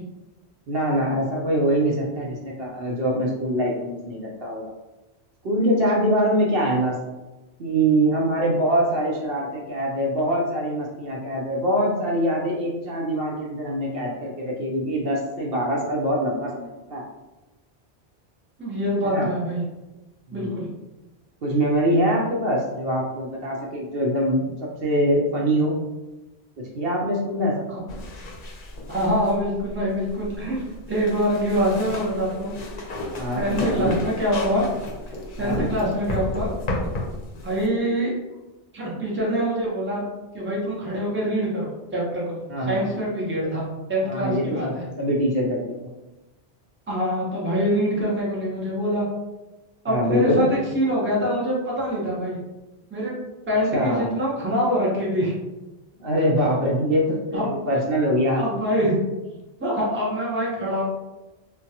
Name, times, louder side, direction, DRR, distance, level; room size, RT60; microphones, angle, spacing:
voice 1, 0.7-4.7 5.4-7.0 7.6-17.0 19.0-19.3 20.3-20.6 21.4-24.5 24.8-25.7 26.6-27.5 33.1-34.0 35.4-35.7 42.5-42.9 44.0-45.9 49.9-50.4 53.7-54.1 56.0-57.0 57.3-58.4, equal, 65° right, -2 dB, 0.8 m, -24 dB
voice 2, 18.6-19.6 20.3-20.6 27.7-27.8 28.9-30.6 30.9-32.5 33.4-34.6 35.4-36.5 37.4-38.1 38.7-40.0 40.3-44.8 46.9-49.0 49.8-52.4 52.9-53.1 53.5-55.3 57.3-57.5 58.4-59.0 59.6-60.8, equal, 15° right, -5 dB, 0.7 m, -24 dB
sound 1, 27.9-37.7, left 1 dB, 55° left, 0.7 m, -32 dB
3.5 x 2.3 x 2.7 m, 1.1 s
omnidirectional pair, 1.1 m